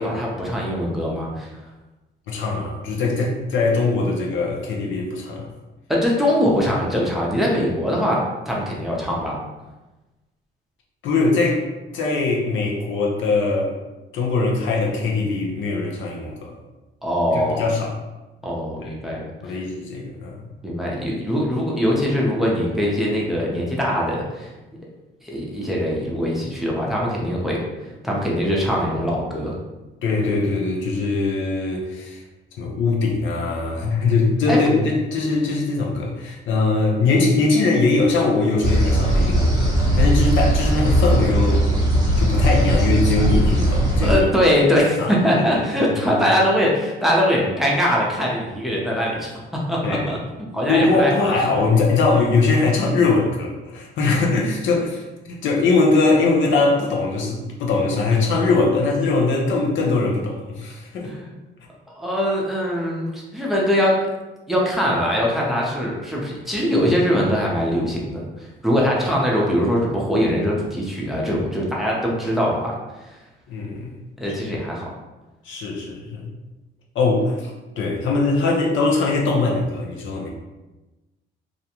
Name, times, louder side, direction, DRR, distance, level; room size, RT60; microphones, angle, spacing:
voice 1, 0.0-1.5 5.9-9.4 17.0-17.6 18.4-19.3 20.6-24.5 25.2-27.6 28.0-29.5 34.5-34.6 44.0-49.3 49.7-50.2 50.5-51.1 61.0-61.3 61.9-64.0 64.5-72.7 74.2-74.9, equal, ahead, -4 dB, 0.6 m, -22 dB
voice 2, 2.3-5.5 11.0-11.6 11.9-13.7 14.1-16.5 17.3-17.9 18.8-18.9 19.4-20.5 30.0-32.2 32.6-41.7 42.2-44.3 45.0-45.2 45.5-45.6 45.9-46.2 49.8-50.1 50.7-61.1 73.5-74.0 74.5-74.6 75.4-76.3 76.9-80.3, left 3 dB, 75° left, -2 dB, 0.6 m, -21 dB
sound 1, 38.6-44.1, right 1 dB, 20° right, 1.1 m, -18 dB
2.5 x 2.1 x 2.8 m, 1.1 s
cardioid pair, 90°, 20 cm